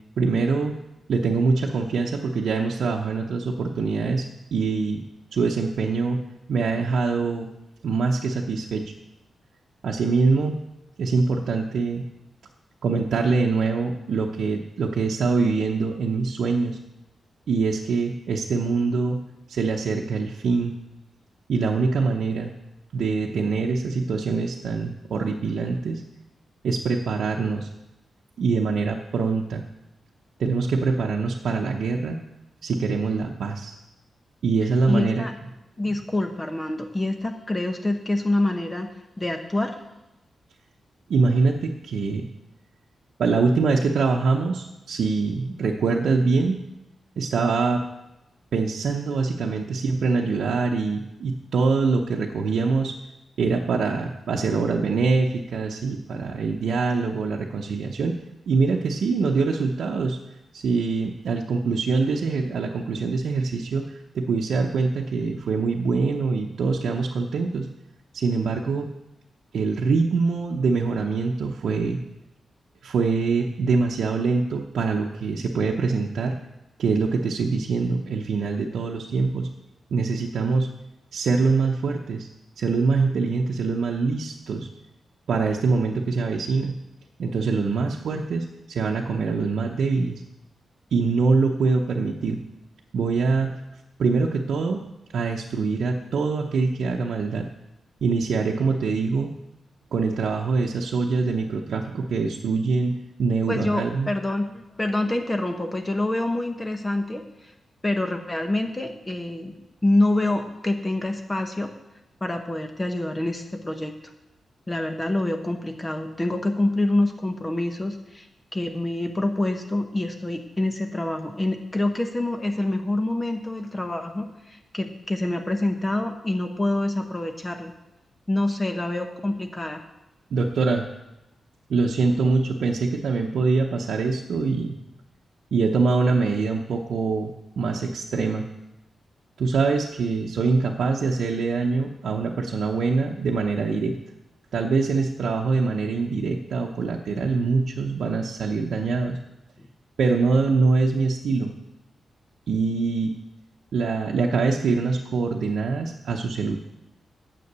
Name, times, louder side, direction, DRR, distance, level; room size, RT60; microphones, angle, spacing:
voice 1, 0.2-0.7 1.1-4.2 4.5-5.0 5.3-6.2 6.5-7.5 7.8-8.9 9.8-10.6 11.0-12.0 12.8-16.8 17.5-19.2 19.5-20.7 21.5-22.5 22.9-26.0 26.6-27.7 28.4-29.6 30.4-32.2 32.6-33.7 34.4-35.3 41.1-42.3 43.2-46.6 47.2-47.8 48.5-52.9 53.4-58.2 58.5-60.2 60.5-67.7 68.1-68.9 69.5-72.0 72.8-76.4 76.8-79.5 79.9-80.7 81.1-82.3 82.6-84.7 85.3-86.8 87.2-90.2 90.9-92.4 92.9-93.6 94.0-94.8 95.1-97.5 98.0-99.3 99.9-104.2 130.3-130.9 131.7-134.8 135.5-137.3 137.6-138.4 139.4-144.0 144.5-149.2 150.0-151.5 152.5-153.1 153.7-156.6, right 4 dB, 70° right, 0 dB, 0.9 m, -24 dB
voice 2, 34.9-35.3 35.8-38.9 39.2-39.8 103.5-107.5 107.8-109.5 109.8-111.7 112.2-113.9 114.7-118.3 118.5-127.7 128.3-129.8, left 1 dB, 15° left, 5 dB, 0.8 m, -26 dB
9.7 x 7.7 x 6.8 m, 0.95 s
wide cardioid pair, 175°, 0 cm